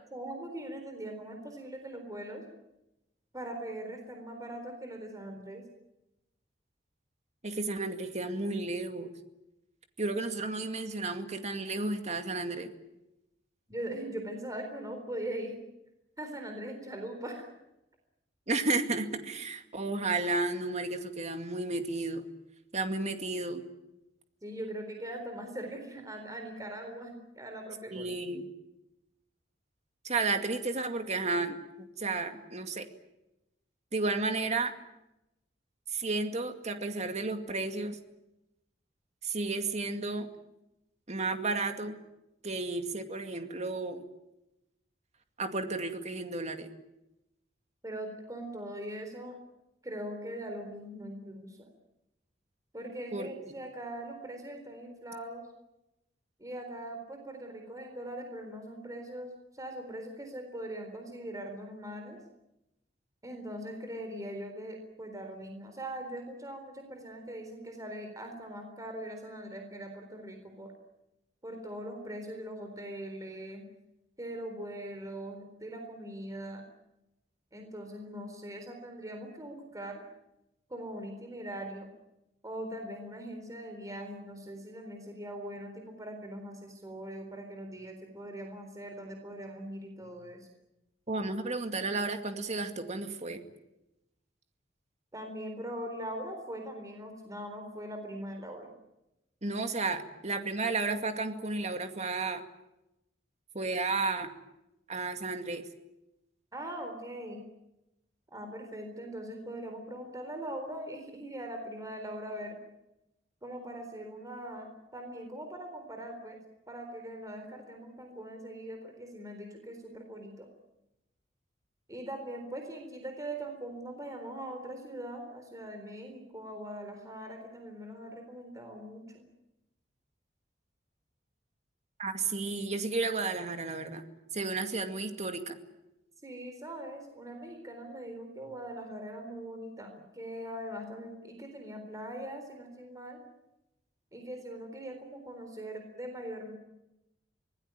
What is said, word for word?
¿Sabes algo que yo no entendía? ¿Cómo es posible que los vuelos para P R estén más baratos que los de San Andrés? Es que San Andrés queda muy lejos. Yo creo que nosotros no dimensionamos qué tan lejos está San Andrés. Yo, yo pensaba que uno podía ir a San Andrés en chalupa. Ojalá, no, marica, eso queda muy metido. Queda muy metido. Sí, yo creo que queda hasta más cerca que a, a Nicaragua, que a la propia Colombia. Sí. O sea, da tristeza porque, ajá, o sea, no sé. De igual manera, siento que a pesar de los precios, sigue siendo más barato que irse, por ejemplo, a Puerto Rico, que es en dólares. Pero con todo y eso, creo que da lo mismo incluso. Porque es que Porque, si acá los precios están inflados y acá pues Puerto Rico es en dólares, pero no son precios, o sea, son precios que se podrían considerar normales, entonces creería yo que pues da lo mismo. O sea, yo he escuchado a muchas personas que dicen que sale hasta más caro ir a San Andrés que ir a Puerto Rico por, por todos los precios de los hoteles, de los vuelos, de la comida. Entonces, no sé, o sea, tendríamos que buscar como un itinerario o tal vez una agencia de viajes, no sé si también sería bueno, tipo para que nos asesore o para que nos diga qué podríamos hacer, dónde podríamos ir y todo eso. o vamos a preguntarle a Laura cuánto se gastó cuando fue. También, pero Laura fue también, no, nada más fue la prima de Laura. No, o sea, la prima de Laura fue a Cancún y Laura fue a, fue a, a San Andrés. Ah, ok. Ah, perfecto. Entonces podríamos preguntarle a Laura y, y a la prima de Laura a ver, como para hacer una, también como para comparar, pues, para que no descartemos Cancún enseguida, porque sí me han dicho que es súper bonito. Y también, pues, quien quita que de Cancún nos vayamos a otra ciudad, a Ciudad de México, a Guadalajara, que también me los han recomendado mucho. Ah, sí, yo sí quiero ir a Guadalajara, la verdad. Se ve una ciudad muy histórica. Sí, sabes, una mexicana me dijo que Guadalajara era muy bonita, que además también, y que tenía playas, si no estoy mal, y que si uno quería como conocer de mayor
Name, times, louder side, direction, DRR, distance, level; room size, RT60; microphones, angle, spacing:
voice 1, 0.1-2.4 3.3-5.6 13.7-15.6 16.2-17.4 24.4-28.1 47.8-49.4 49.8-51.7 52.7-55.4 56.4-62.2 63.2-70.7 71.4-73.7 74.2-76.6 77.5-80.0 80.7-81.9 82.4-90.5 95.1-98.7 106.5-107.4 108.3-112.6 113.4-116.4 116.7-120.5 121.9-129.3 136.2-143.2 144.1-146.5, right 1 dB, 20° right, 4 dB, 4.0 m, -41 dB
voice 2, 7.4-9.1 10.0-12.7 18.5-22.2 22.7-23.7 27.9-28.5 30.0-32.9 33.9-34.7 35.9-38.0 39.2-40.3 41.1-42.0 42.4-44.1 45.4-46.7 53.1-53.3 91.1-93.4 99.4-102.4 103.5-104.3 104.9-105.6 132.0-134.0 134.3-135.6, right 3 dB, 40° right, 7 dB, 2.3 m, -32 dB
26.0 x 19.5 x 9.1 m, 0.91 s
head